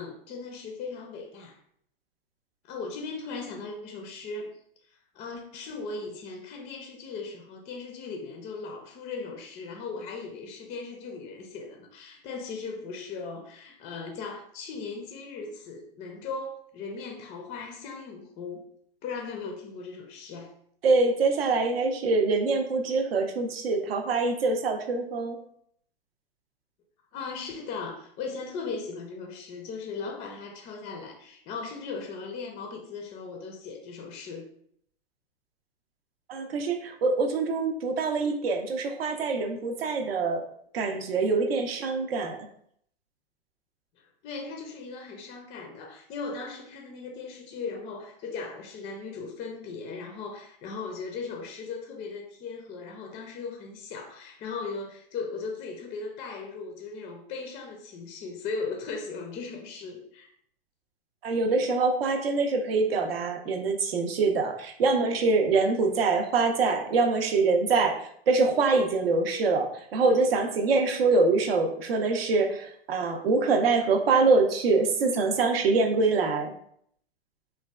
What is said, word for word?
嗯，真的是非常伟大。啊，我这边突然想到一首诗，呃，是我以前看电视剧的时候，电视剧里面就老出这首诗，然后我还以为是电视剧里人写的呢，但其实不是哦。呃，叫“去年今日此门中，人面桃花相映红”，不知道你有没有听过这首诗啊？对，接下来应该是“人面不知何处去，桃花依旧笑春风”。啊，是的，我以前特别喜欢这首诗，就是老把它抄下来，然后甚至有时候练毛笔字的时候，我都写这首诗。呃，可是我我从中读到了一点，就是花在人不在的感觉，有一点伤感。对，它就是一个很伤感的，因为我当时看的那个电视剧，然后就讲的是男女主分别，然后，然后我觉得这首诗就特别的贴合，然后我当时又很小，然后我就就我就自己特别的带入，就是那种悲伤的情绪，所以我就特喜欢这首诗。啊，有的时候花真的是可以表达人的情绪的，要么是人不在，花在，要么是人在，但是花已经流逝了。然后我就想起晏殊有一首说的是，啊，无可奈何花落去，似曾相识燕归来。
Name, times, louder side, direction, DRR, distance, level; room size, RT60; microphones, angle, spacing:
voice 1, 0.0-1.6 2.6-4.5 5.1-18.6 19.0-20.5 27.1-34.5 44.0-60.3, left 4 dB, 20° left, 2 dB, 0.4 m, -38 dB
voice 2, 20.8-25.4 36.3-40.5 40.7-42.4 61.2-68.0 68.3-76.5, right 3 dB, 75° right, 5 dB, 0.6 m, -24 dB
3.2 x 2.3 x 2.2 m, 0.67 s
hypercardioid pair, 115°, 30 cm